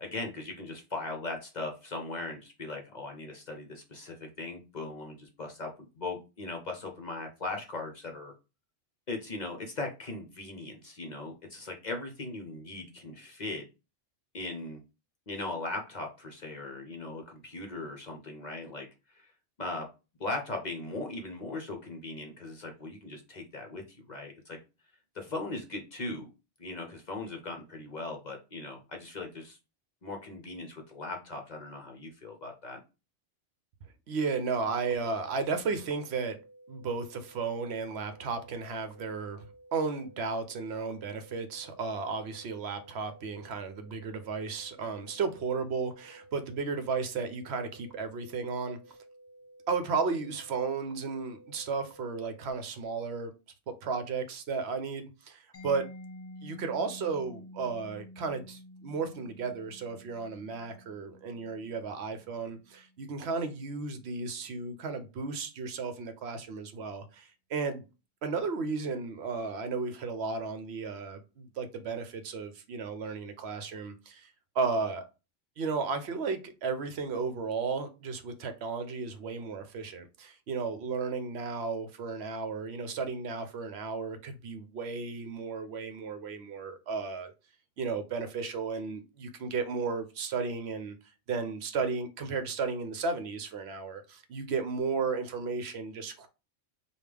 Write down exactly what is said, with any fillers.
Again, 'cause you can just file that stuff somewhere and just be like, "Oh, I need to study this specific thing. Boom, let me just bust out the bo you know, bust open my flashcards that are" it's, you know, it's that convenience, you know? It's just like everything you need can fit in, you know, a laptop per se or, you know, a computer or something, right? Like, uh, laptop being more even more so convenient 'cause it's like, well, you can just take that with you, right? It's like the phone is good too, you know, 'cause phones have gotten pretty well, but, you know, I just feel like there's more convenience with the laptops. I don't know how you feel about that. Yeah, no, I, uh, I definitely think that both the phone and laptop can have their own doubts and their own benefits. Uh, obviously, a laptop being kind of the bigger device, um, still portable, but the bigger device that you kinda keep everything on. I would probably use phones and stuff for, like, kinda smaller s projects that I need, but you could also, uh, kinda t morph them together. So if you're on a Mac or and you're you have a iPhone, you can kinda use these to kinda boost yourself in the classroom as well. And another reason, uh, I know we've hit a lot on the, uh, like, the benefits of, you know, learning in a classroom. Uh, you know, I feel like everything overall, just with technology, is way more efficient. You know, learning now for an hour, you know, studying now for an hour could be way more, way more, way more, uh, you know, beneficial, and you can get more studying in than studying compared to studying in the seventies for an hour. You get more information just q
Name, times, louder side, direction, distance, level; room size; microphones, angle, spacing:
voice 1, 0.0-8.3 9.1-13.6 14.3-14.8 15.3-19.3 19.6-19.9 20.2-24.6 25.1-26.3 26.6-29.6 30.0-32.8, left 2 dB, 45° left, 0.7 m, -39 dB
voice 2, 34.1-36.4 36.7-39.5 39.7-48.8 49.7-53.3 53.8-55.8 56.4-67.9 68.2-75.0 75.6-87.3 87.8-91.0 91.3-96.3, right 4 dB, 65° right, 0.8 m, -34 dB
sound 1, 34.9-52.5, right 1 dB, 35° right, 0.3 m, -55 dB
Mallet percussion, 55.5-63.1, left 1 dB, 10° left, 1.3 m, -50 dB
5.0 x 2.3 x 3.3 m
omnidirectional pair, 1.2 m